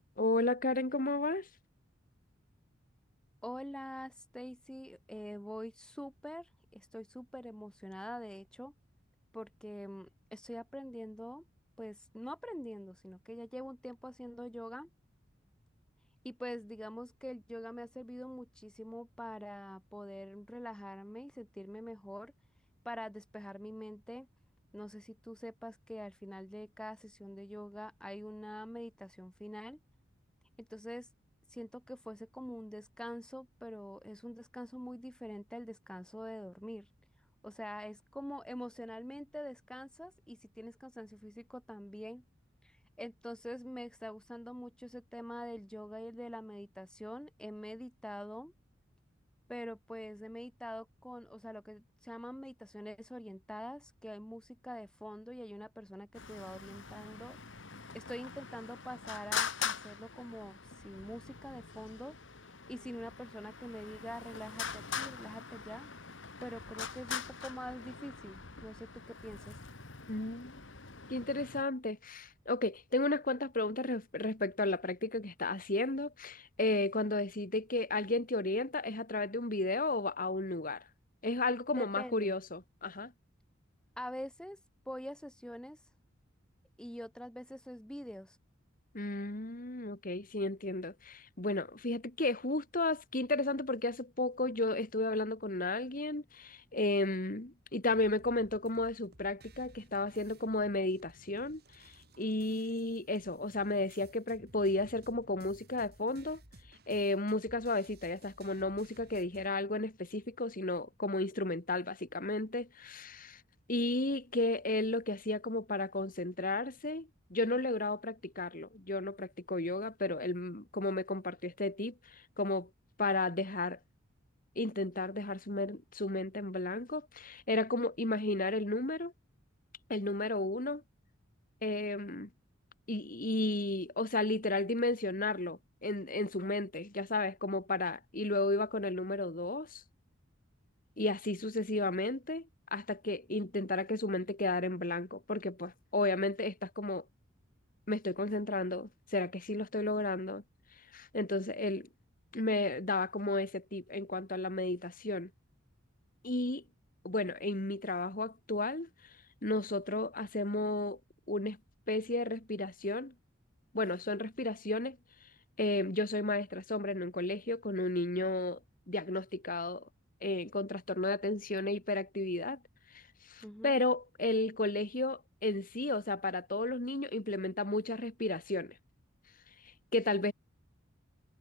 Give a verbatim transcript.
Hola Karen, ¿cómo vas? Hola Stacy, eh, voy súper, estoy súper emocionada de hecho, porque mm, estoy aprendiendo, pues no aprendiendo, sino que ya llevo un tiempo haciendo yoga y pues digamos que el yoga me ha servido muchísimo para poder relajarme y sentirme mejor, para despejar mi mente. No sé si tú sepas que al final de cada sesión de yoga hay una meditación final. Entonces, siento que fuese como un descanso, pero es un descanso muy diferente al descanso de dormir. O sea, es como emocionalmente descansas y si tienes cansancio físico también. Entonces, me está gustando mucho ese tema del yoga y de la meditación. He meditado, pero pues he meditado con, o sea, lo que se llaman meditaciones orientadas, que hay música de fondo y hay una persona que te va orientando. Estoy intentando pasar a hacerlo como sin música de fondo y sin una persona que me diga relájate aquí, relájate allá, pero creo que es un poco más difícil. No sé tú qué piensas. Mm, qué interesante. Ok, tengo unas cuantas preguntas res- respecto a la práctica que estás haciendo. Eh, cuando decís de que alguien te orienta, ¿es a través de un video o va a un lugar? Es algo como más Depende. curioso. Ajá. A veces voy a sesiones y otras veces es vídeos. Mm, ok, sí entiendo. Bueno, fíjate que justo, as- qué interesante porque hace poco yo estuve hablando con alguien em, y también me comentó como de su práctica que estaba haciendo como de meditación y eso, o sea, me decía que prac- podía hacer como con música de fondo, eh, música suavecita, ya sabes, como no música que dijera algo en específico, sino como instrumental básicamente. Y que él lo que hacía como para concentrarse, yo no he logrado practicarlo, yo no practico yoga, pero él mm, como me compartió este tip, como para dejar, intentar dejar su, mer- su mente en blanco, era como imaginar el número, el número uno, em, y, y, o sea, literal dimensionarlo en, en su mente, ya sabes, como para, y luego iba con el número dos y así sucesivamente hasta que intentara que su mente quedara en blanco, porque pues obviamente estás como, me estoy concentrando, ¿será que sí lo estoy logrando? Entonces él me daba como ese tip en cuanto a la meditación. Y bueno, en mi trabajo actual, nosotros hacemos una especie de respiración, bueno, son respiraciones. Eh, yo soy maestra sombra en un colegio con un niño diagnosticado eh, con trastorno de atención e hiperactividad, Ujú. pero el colegio en sí, o sea, para todos los niños, implementa muchas respiraciones, que tal vez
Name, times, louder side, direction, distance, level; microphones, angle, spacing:
voice 1, 0.2-1.5 70.1-70.6 71.1-80.8 81.2-83.1 88.9-106.4 106.9-113.4 113.7-122.7 123.0-123.8 124.6-129.1 129.9-130.8 131.6-132.3 132.9-139.8 141.0-147.0 147.9-150.4 150.9-151.9 152.3-155.3 156.2-156.6 157.0-158.9 159.4-161.0 161.3-161.6 161.9-163.1 163.7-165.0 165.6-168.6 168.9-169.8 170.2-172.6 172.9-178.7 179.9-180.3, left 2 dB, 45° left, 2.5 m, -33 dB
voice 2, 3.4-8.7 9.3-11.4 11.8-14.9 16.2-22.3 22.8-24.3 24.7-29.8 30.7-31.1 31.5-36.9 37.4-42.2 42.6-48.5 49.5-57.4 57.9-62.1 62.7-65.9 66.4-69.6 81.8-82.3 84.0-84.6 84.8-85.8 86.8-88.4 173.4-173.8, equal, 5° left, 1.6 m, -45 dB
Traffic noise roadway noise, 56.1-71.6, left 6 dB, 70° left, 2.2 m, -43 dB
sound 1, 97.9-109.5, right 2 dB, 55° right, 5.2 m, -58 dB
head